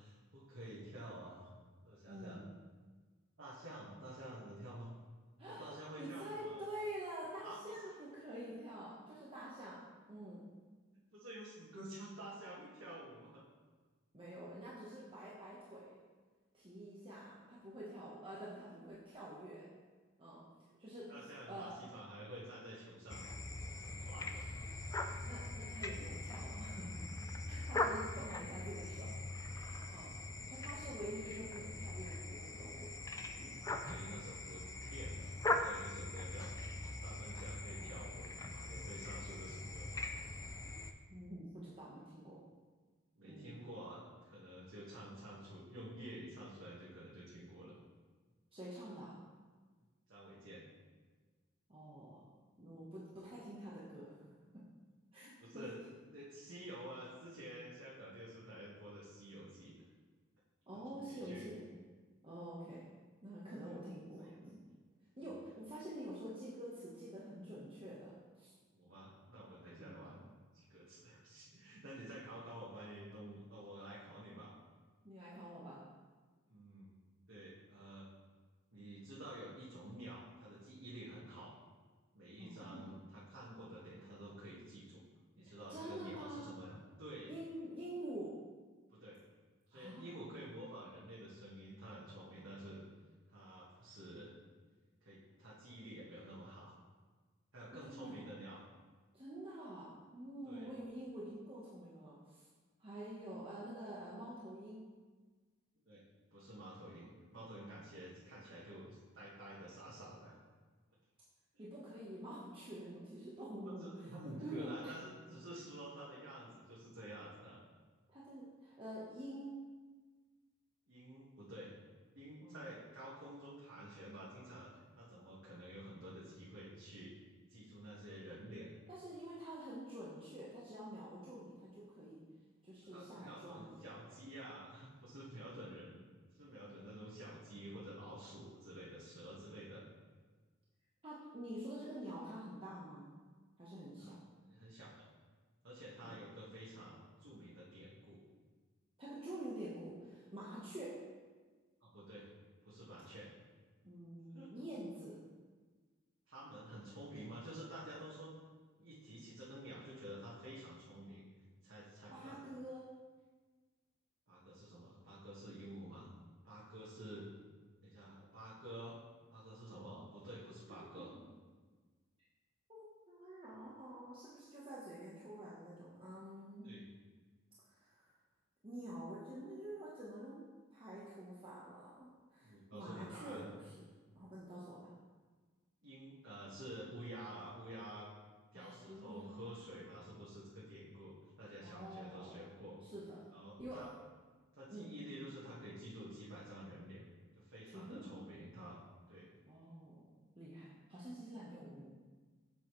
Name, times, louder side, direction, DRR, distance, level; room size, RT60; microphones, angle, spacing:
voice 1, 0.0-1.5 1.8-2.4 3.4-4.9 5.4-6.6 7.4-7.9 11.1-13.4 20.7-20.8 21.1-23.3 23.6-24.5 33.6-36.5 37.0-40.1 43.1-47.7 50.1-50.7 55.1-59.7 60.7-61.5 63.7-63.8 64.2-64.4 65.2-65.3 68.7-70.2 70.5-74.5 76.5-77.0 77.3-78.1 78.7-81.5 82.1-85.0 85.4-87.3 88.9-89.2 89.7-92.8 93.3-94.3 95.0-96.7 97.5-98.6 100.4-100.7 105.8-106.0 106.3-110.3 111.5-111.7 113.6-117.6 120.9-121.7 122.1-127.1 127.5-128.8 132.9-136.0 136.3-139.9 144.0-144.1 144.5-145.1 145.6-148.2 151.8-152.3 152.6-153.3 154.3-154.5 156.3-158.3 158.8-161.3 161.6-162.4 164.3-166.1 166.4-167.3 167.8-169.0 169.3-171.1 176.6-176.8 182.4-183.5 185.8-188.1 188.5-192.8 193.3-193.9 194.5-197.0 197.4-199.3, right 1 dB, 70° right, -8 dB, 1.6 m, -51 dB
voice 2, 2.1-2.5 5.4-10.4 14.1-16.0 16.5-19.7 20.2-20.4 20.8-21.1 21.5-21.8 25.2-27.2 27.4-29.2 29.5-30.1 30.5-32.9 33.4-33.6 41.1-42.4 43.2-43.5 48.5-49.1 51.7-52.2 52.6-54.3 54.5-54.6 55.1-55.6 60.7-61.6 62.2-62.9 63.2-64.6 65.2-68.5 69.7-70.0 75.0-75.8 82.4-82.9 85.7-86.5 87.3-88.3 89.7-90.0 97.8-98.3 99.1-102.5 102.8-104.8 111.6-114.1 114.4-114.9 118.1-119.5 122.4-122.6 128.9-132.2 132.6-133.8 141.0-143.1 143.6-144.2 146.0-146.2 149.0-151.0 153.8-155.2 162.1-162.9 172.7-176.7 177.7-178.1 178.6-180.4 180.7-183.8 184.1-184.9 188.5-189.4 191.6-192.4 192.8-193.2 193.6-193.8 194.7-194.9 197.7-198.1 199.5-200.1 200.4-202.1, right 1 dB, 25° right, -7 dB, 1.2 m, -48 dB
sound 1, 23.1-40.9, left 2 dB, 15° left, 0.4 m, -42 dB
7.9 x 7.4 x 3.2 m, 1.4 s
head